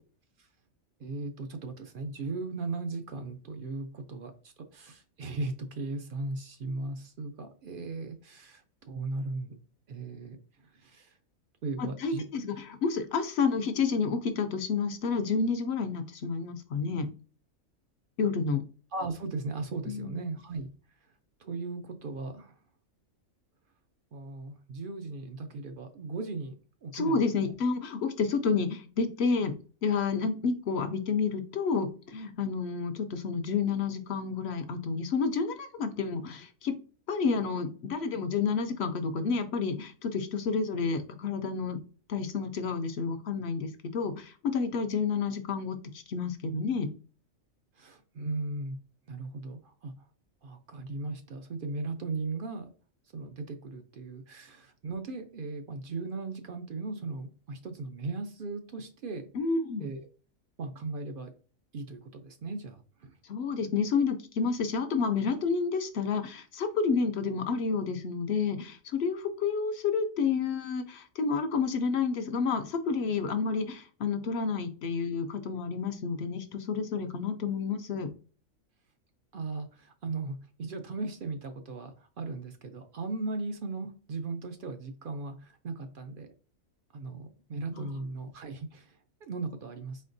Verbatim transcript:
えーと、ちょっと待ってくださいね。じゅうななじかんということは、ちょっと、えーと、計算しますが、えー、どうなるん、えー、例えまあ、ば、じゅ大変ですが、もし朝のしちじに起きたとしましたら、じゅうにじぐらいになってしまいますかね？夜の。ああ、そうですね。あ、そうですよね。はい。ということは、あーじゅうじに寝たければごじに起きなそうですね、一いと、旦起きて外に出て、で、あ、な日光を浴びてみると、あの、ちょっとそのじゅうななじかんぐらい後に、そのじゅうななじかんっていうのも、きっぱりあの、誰でもじゅうななじかんかんかどうかね、やっぱりちょっと人それぞれ体の体質も違うでしょう、わかんないんですけど、ま、大体じゅうななじかんごって聞きますけどね。うーん、なるほど。あ、わかりました。それでメラトニンがその出てくるっていうので、えーまあ、じゅうななじかんというのをその、まあ、一つの目安として、うん。えーまあ、考えればいいということですね、じゃあ。そうですね、そういうの聞きますし、あと、まあ、メラトニンでしたら、サプリメントでもあるようですので、それを服用するっていう手もあるかもしれないんですが、まあ、サプリあんまり、あの、取らないっていう方もありますのでね、人それぞれかなと思います。ああ、あの、一応試してみたことはあるんですけど、あんまりその自分としては実感はなかったんで、あの、メラトニンの、はい、飲んだことはあります。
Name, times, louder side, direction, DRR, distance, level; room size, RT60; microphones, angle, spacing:
voice 1, 1.0-8.6 8.9-9.5 9.9-10.4 10.6-11.2 11.6-12.2 18.9-20.7 21.4-22.5 24.1-26.6 26.8-27.5 47.8-48.8 49.1-50.1 50.4-52.7 53.1-59.3 59.8-60.1 60.6-61.3 61.7-63.2 79.3-86.3 86.9-90.0, right 3 dB, 60° right, 7 dB, 0.5 m, -37 dB
voice 2, 11.8-17.1 18.2-18.6 19.9-20.2 26.9-29.5 29.8-36.8 37.1-41.8 42.1-46.9 59.3-59.9 63.2-78.1 87.7-87.8, left 5 dB, 65° left, 9 dB, 0.7 m, -30 dB
4.2 x 3.8 x 2.6 m, 0.37 s
omnidirectional pair, 1.4 m